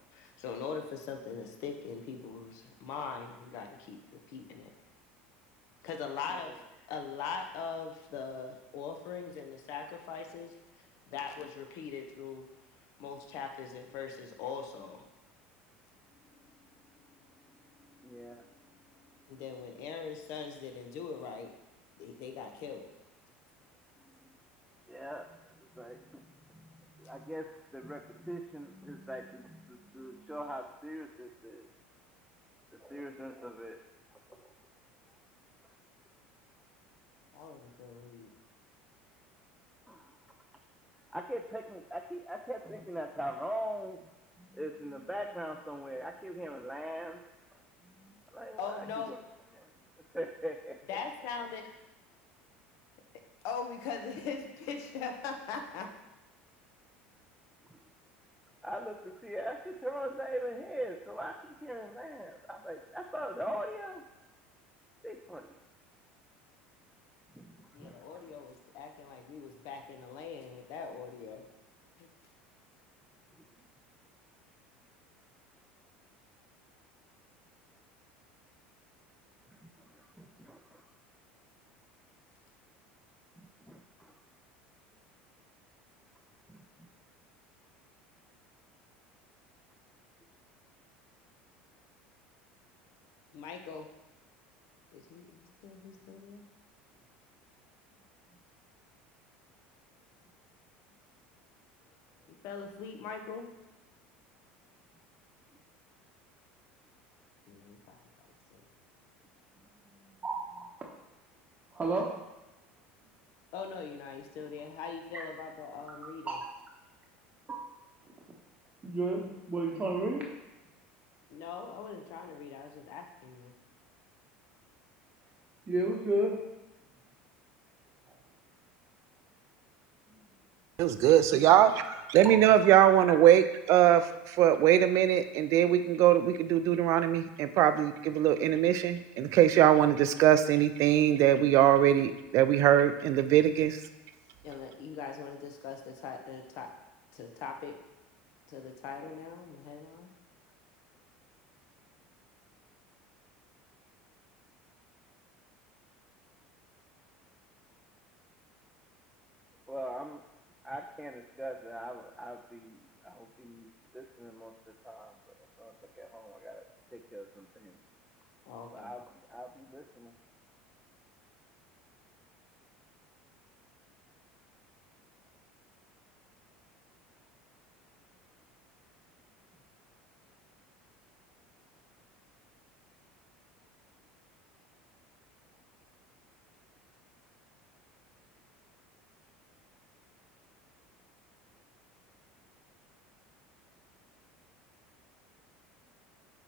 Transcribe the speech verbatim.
So in order for something to stick in people's mind, you got to keep repeating it. Because a lot of a lot of the offerings and the sacrifices, that was repeated through most chapters and verses also. Yeah. And then when Aaron's sons didn't do it right, they, they got killed. Yeah, but I guess the repetition is like to, to show how serious this is, the seriousness of it. I kept taking, I keep, I kept thinking that Tyrone is in the background somewhere. I keep hearing lambs. Like, oh no, that sounded. Oh, because of his picture. I looked to see, I see Tyrone's not even here, so I keep hearing lambs. I was like, I thought it was the audio. They funny. Yeah, the audio was acting like we was back in the land with that audio. Michael, is he still, he still there? You fell asleep, Michael? Hello? Oh no, you're not. You're still there. How you feel about the um reading? Good. What, you trying to read? No, I wasn't trying to read. I was just asking you. Yeah, it was good. It was good. So y'all, let me know if y'all want to wait uh for wait a minute, and then we can go to we can do Deuteronomy and probably give a little intermission in case y'all want to discuss anything that we already that we heard in Leviticus. Yeah, you guys want to discuss the top the top to the topic to the title now and head on. Well, I'm, I can't discuss it. I, I'll be, I will be listening most of the time, but as soon as I get home, I gotta take care of some things. Oh, so I'll, I'll be listening.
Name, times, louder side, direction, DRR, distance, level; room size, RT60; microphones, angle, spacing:
voice 1, 0.1-4.0 4.3-4.7 5.8-6.6 6.9-10.5 11.1-12.5 13.0-15.0 19.3-21.5 22.0-22.9 37.3-38.3 48.6-49.2 50.9-51.7 53.4-55.9 67.7-71.5 72.0-72.1 93.3-93.9 94.9-96.4 102.4-103.5 107.5-108.0 108.5-108.6 113.5-116.4 121.3-123.5 144.4-146.7 147.1-147.7 148.5-150.1 168.5-168.9, left 6 dB, 65° left, 5 dB, 0.9 m, -41 dB
voice 2, 16.3-19.4 24.9-25.3 25.7-26.2 26.5-31.7 32.8-33.8 34.4-34.5 39.9-40.1 41.1-44.1 44.4-47.2 47.8-49.2 49.6-49.7 50.1-50.8 58.6-64.0 65.0-65.6 67.3-68.3 80.0-80.8 83.7-84.1 86.5-86.6 109.9-110.2 159.7-160.2 160.6-164.5 164.8-165.1 165.6-166.6 166.9-167.8 168.7-170.1, equal, ahead, 2 dB, 0.5 m, -42 dB
voice 3, 111.7-112.1 115.1-115.2 116.3-116.4 118.8-120.3 125.7-126.4, right 2 dB, 25° right, -1 dB, 0.9 m, -31 dB
voice 4, 130.8-131.8 132.1-143.9, right 11 dB, 55° right, 11 dB, 0.4 m, -22 dB
8.3 x 3.9 x 3.0 m, 0.99 s
hypercardioid pair, 90°, 6 cm